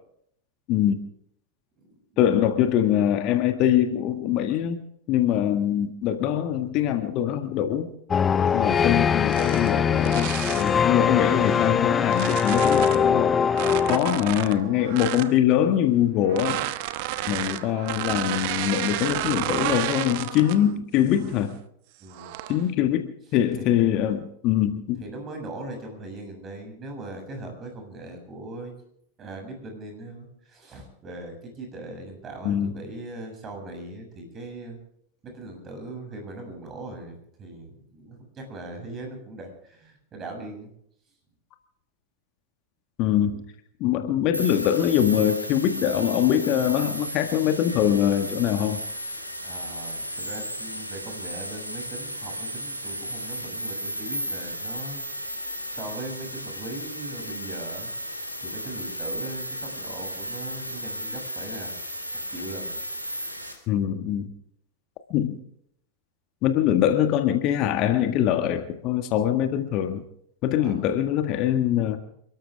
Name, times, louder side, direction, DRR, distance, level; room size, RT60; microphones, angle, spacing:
voice 1, 0.7-1.0 2.2-4.8 5.1-7.9 8.5-13.4 13.9-16.6 17.3-21.6 22.5-25.0 32.4-32.7 43.0-43.4 43.8-48.8 63.7-64.3 65.1-65.4 66.4-70.0 70.4-72.0, left 11 dB, 40° left, 7 dB, 1.7 m, -23 dB
sound 1, 8.1-14.0, left 7 dB, 20° left, 0.6 m, -22 dB
voice 2, 8.4-8.9 17.1-17.4 22.0-22.3 23.6-23.7 25.0-28.7 29.2-34.8 35.2-40.7 49.4-57.9 58.4-61.7 62.3-62.8 63.3-63.6 70.6-70.8, right 2 dB, 25° right, 4 dB, 7.3 m, -40 dB
sound 2, 9.2-10.8 11.4-13.1 13.5-15.4 16.2-20.7 21.1-21.5 22.1-22.6, right 15 dB, 45° right, 1.1 m, -32 dB
sound 3, 44.3-63.5, equal, 85° right, 3.7 m, -34 dB
29.5 x 13.5 x 3.6 m, 0.71 s
figure-of-eight pair, 90°, 0 cm